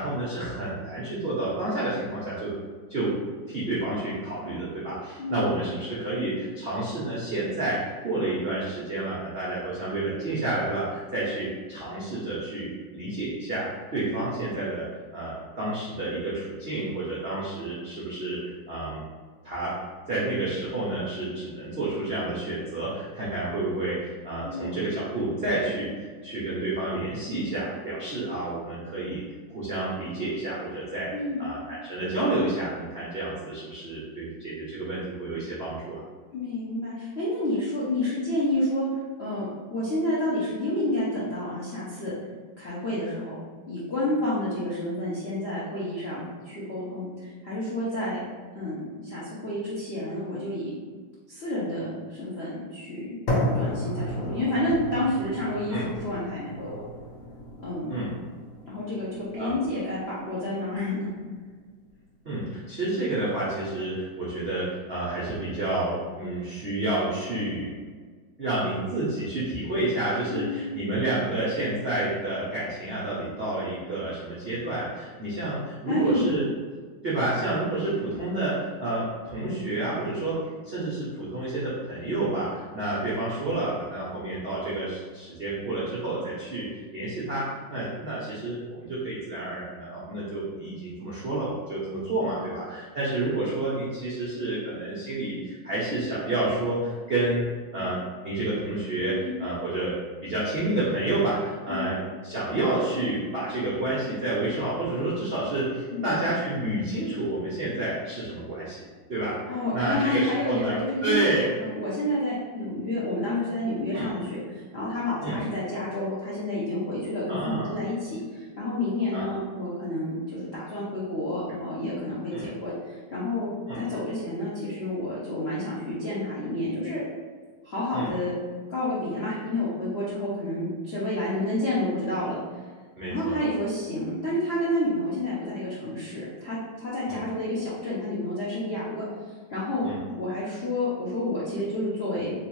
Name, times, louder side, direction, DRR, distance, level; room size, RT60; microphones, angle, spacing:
voice 1, 0.0-2.5 2.9-3.1 3.5-14.8 15.1-19.0 19.4-19.7 20.1-25.9 26.2-29.2 29.5-31.1 31.4-36.0 55.7-55.8 57.9-58.1 59.4-59.5 62.2-67.7 68.4-76.4 77.0-80.4 80.6-97.5 97.7-98.0 98.2-99.9 100.2-108.8 109.1-111.5 113.9-114.1 115.2-115.4 117.3-117.7 119.1-119.3 122.3-122.4 123.7-123.8 127.9-128.1 133.0-133.4 137.1-137.2 139.8-140.0, right 2 dB, 85° right, -8 dB, 0.5 m, -29 dB
voice 2, 5.2-5.6 24.4-24.6 31.1-31.4 36.3-38.9 39.2-42.1 42.6-43.4 43.7-48.2 48.5-48.8 49.0-50.7 51.3-53.2 53.5-56.8 57.6-58.0 58.6-61.1 70.3-70.7 75.9-76.3 99.1-99.4 101.7-101.8 105.9-106.1 109.5-127.0 127.6-128.3 128.7-132.6 133.1-139.0 139.5-139.8 140.2-142.3, left 1 dB, 85° left, -8 dB, 0.5 m, -29 dB
sound 1, 53.3-61.3, equal, 60° left, 0.9 m, -33 dB
3.2 x 3.1 x 3.0 m, 1.5 s
omnidirectional pair, 2.2 m